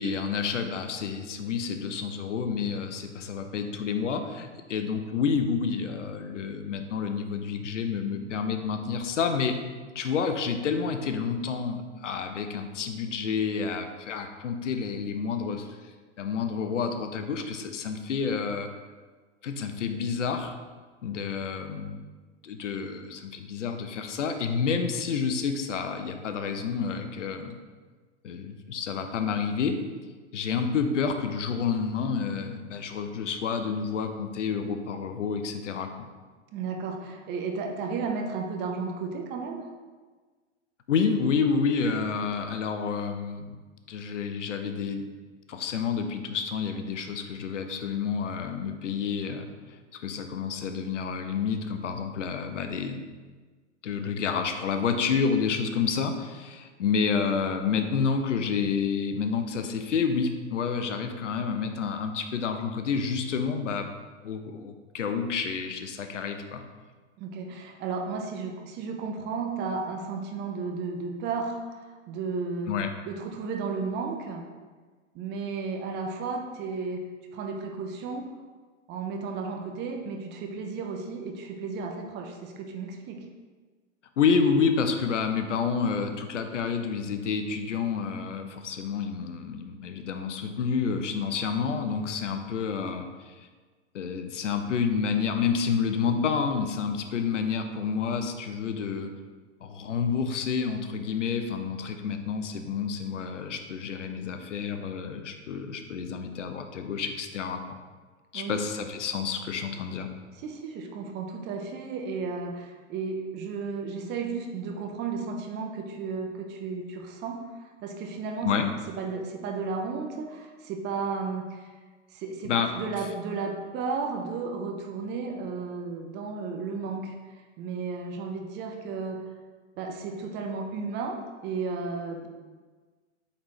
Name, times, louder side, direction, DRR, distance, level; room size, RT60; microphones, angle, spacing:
voice 1, 0.0-9.6 9.9-15.7 16.2-18.7 19.4-20.5 21.0-22.0 22.4-27.6 28.2-29.8 30.3-35.9 40.9-43.6 43.9-45.1 45.5-49.5 49.9-53.1 53.8-63.9 64.2-66.6 72.7-72.9 84.2-93.3 93.9-99.1 99.6-107.8 108.3-110.1 118.4-118.7 122.4-122.7, left 6 dB, 75° left, 7 dB, 0.8 m, -29 dB
voice 2, 36.5-39.6 67.2-72.7 73.0-74.4 75.1-77.1 77.3-78.2 78.9-83.2 108.3-108.6 110.3-118.5 119.0-121.7 122.1-127.1 127.6-129.2 129.8-132.3, right 4 dB, 30° right, 3 dB, 0.8 m, -33 dB
8.6 x 4.1 x 3.1 m, 1.4 s
hypercardioid pair, 115°, 37 cm